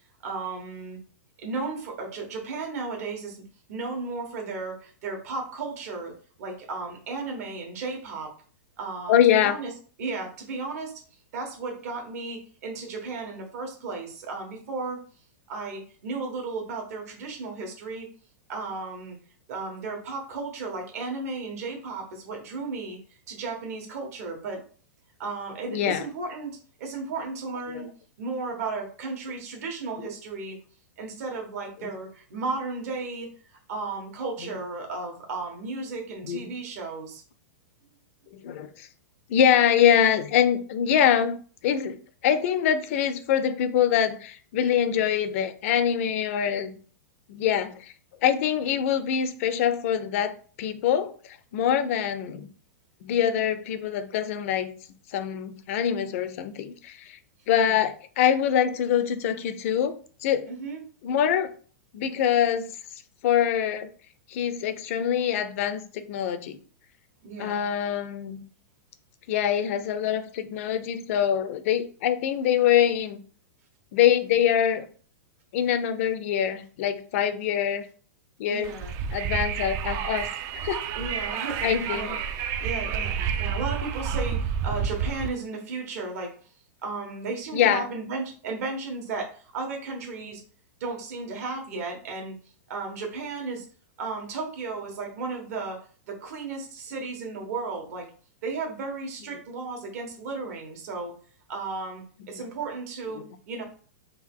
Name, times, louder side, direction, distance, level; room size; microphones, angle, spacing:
voice 1, 0.2-1.0 1.4-3.4 3.7-6.1 6.4-8.3 8.8-9.7 10.0-11.0 11.3-15.0 15.5-18.1 18.5-19.2 19.5-23.0 23.3-24.6 25.2-27.9 28.2-30.6 31.0-33.3 33.7-37.2 51.8-52.0 57.5-57.7 60.5-60.8 67.2-67.7 78.5-78.9 80.9-81.6 81.9-82.2 82.6-86.3 86.8-90.4 90.8-92.4 92.7-93.7 94.0-95.8 96.1-98.1 98.4-101.1 101.5-103.6, right 3 dB, 65° right, 1.4 m, -34 dB
voice 2, 9.1-9.6 25.7-26.0 27.7-27.8 34.4-34.5 36.2-36.5 38.3-38.9 39.3-41.4 41.6-42.0 42.2-46.8 47.3-47.9 48.2-51.1 51.5-52.5 53.0-54.8 55.1-57.2 57.5-59.9 60.2-60.5 61.0-61.5 61.9-62.7 63.2-63.9 64.3-66.6 67.4-68.4 69.3-73.2 73.9-74.9 75.5-77.9 78.4-78.7 79.1-80.8 81.6-82.1 87.5-87.9 103.1-103.2, left 9 dB, 55° left, 0.4 m, -24 dB
Wind, 78.6-85.3, right 7 dB, 35° right, 0.3 m, -29 dB
3.6 x 2.4 x 3.6 m
hypercardioid pair, 145°, 9 cm